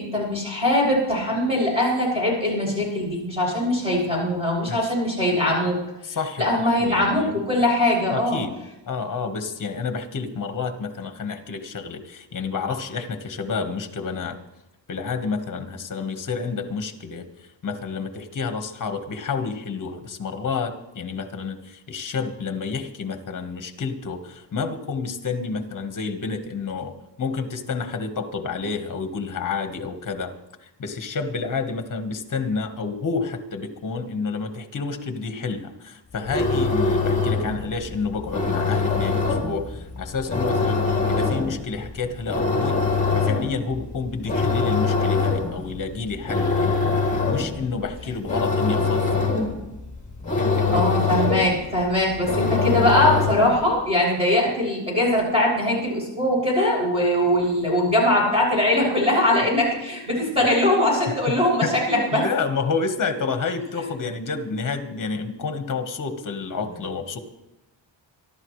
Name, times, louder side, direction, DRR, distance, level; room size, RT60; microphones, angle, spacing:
voice 1, 0.0-5.8 6.4-8.4 50.7-62.2, left 1 dB, 15° right, -3 dB, 6.9 m, -21 dB
voice 2, 6.0-6.5 6.8-7.4 8.1-8.5 8.9-14.4 14.9-17.2 17.6-30.3 30.6-42.8 43.1-46.8 47.3-49.3 50.3-51.3 61.6-67.2, left 4 dB, 45° left, 7 dB, 1.4 m, -29 dB
sound 1, 36.1-53.6, left 4 dB, 15° left, 3.2 m, -24 dB
24.5 x 12.0 x 3.2 m, 0.97 s
wide cardioid pair, 170°, 45 cm